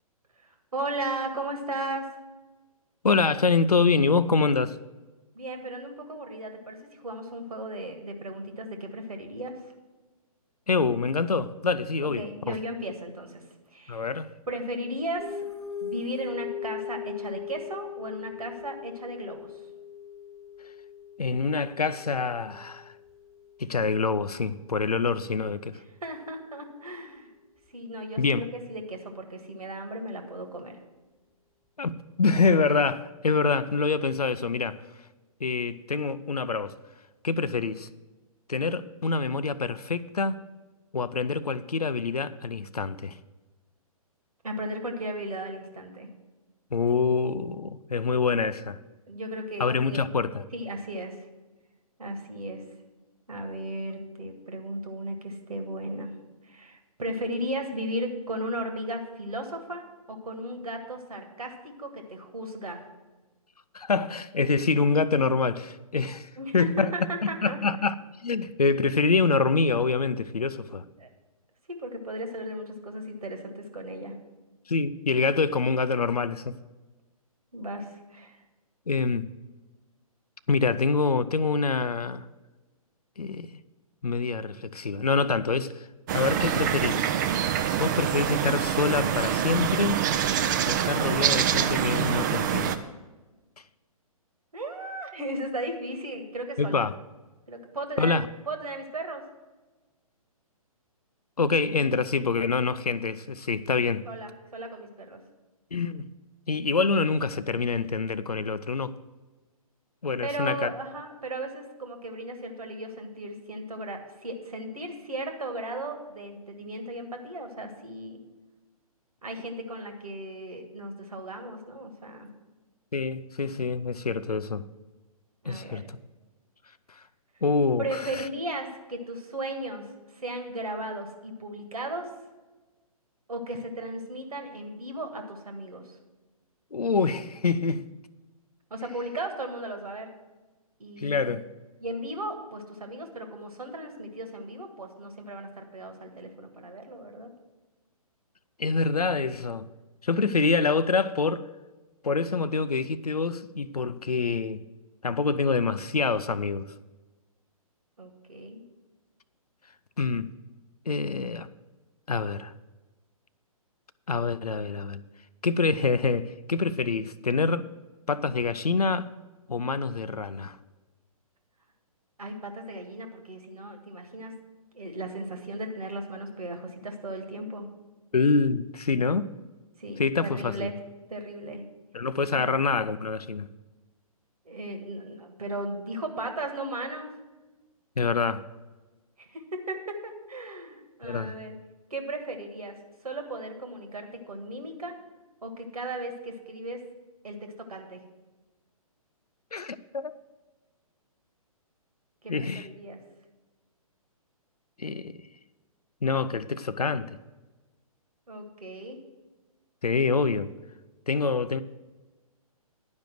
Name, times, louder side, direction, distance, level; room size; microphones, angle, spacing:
voice 1, 0.4-2.1 5.3-9.6 12.0-13.4 13.7-14.0 14.5-15.4 15.8-19.6 26.0-27.3 27.7-30.8 44.4-46.1 49.1-50.0 50.5-51.1 52.0-52.6 53.3-56.1 56.4-62.8 66.4-67.6 71.0-71.1 71.7-74.1 77.5-78.3 94.5-96.8 97.5-98.2 98.5-99.2 104.0-105.2 110.2-118.2 119.2-122.3 125.4-125.8 127.8-129.9 130.1-132.1 133.3-136.0 138.7-140.1 140.8-141.4 141.8-147.3 158.0-158.6 172.2-174.3 174.7-177.7 179.8-180.8 181.1-181.6 182.3-182.6 184.4-187.1 189.2-191.5 191.9-192.8 193.0-194.9 195.4-196.8 197.2-197.4 197.7-198.0 202.2-203.0 208.3-209.0, right 1 dB, 75° right, 1.7 m, -36 dB
voice 2, 3.0-4.8 10.7-12.6 13.9-14.3 21.2-22.9 23.6-25.8 28.2-28.4 31.8-31.9 32.2-34.8 35.4-36.7 37.2-37.9 38.5-40.4 40.9-43.1 46.7-48.8 49.6-50.4 63.7-66.9 67.2-67.9 68.2-70.8 74.7-76.5 78.9-79.3 80.5-82.3 83.2-83.5 84.0-85.9 86.1-87.1 87.8-90.0 90.7-92.8 96.6-96.9 98.0-98.3 101.4-104.0 105.7-106.1 106.5-108.9 110.0-110.7 122.9-124.7 125.5-126.0 127.4-128.3 136.7-137.9 141.0-141.5 148.6-149.7 150.0-151.4 152.0-154.6 155.0-156.6 160.0-160.3 160.9-161.5 162.1-162.5 164.1-165.0 165.4-167.7 168.1-169.1 169.5-170.6 178.1-179.3 180.0-180.7 181.9-183.5 188.0-188.4 191.0-191.3 199.5-200.2 202.3-202.7 204.8-205.1 206.0-207.2 209.8-210.5 211.1-211.6, left 4 dB, 85° left, 0.6 m, -26 dB
sound 1, 15.2-24.1, left 8 dB, 5° left, 1.7 m, -40 dB
sound 2, 86.1-92.8, right 9 dB, 30° right, 0.5 m, -25 dB
10.5 x 5.3 x 7.7 m
figure-of-eight pair, 130°, 19 cm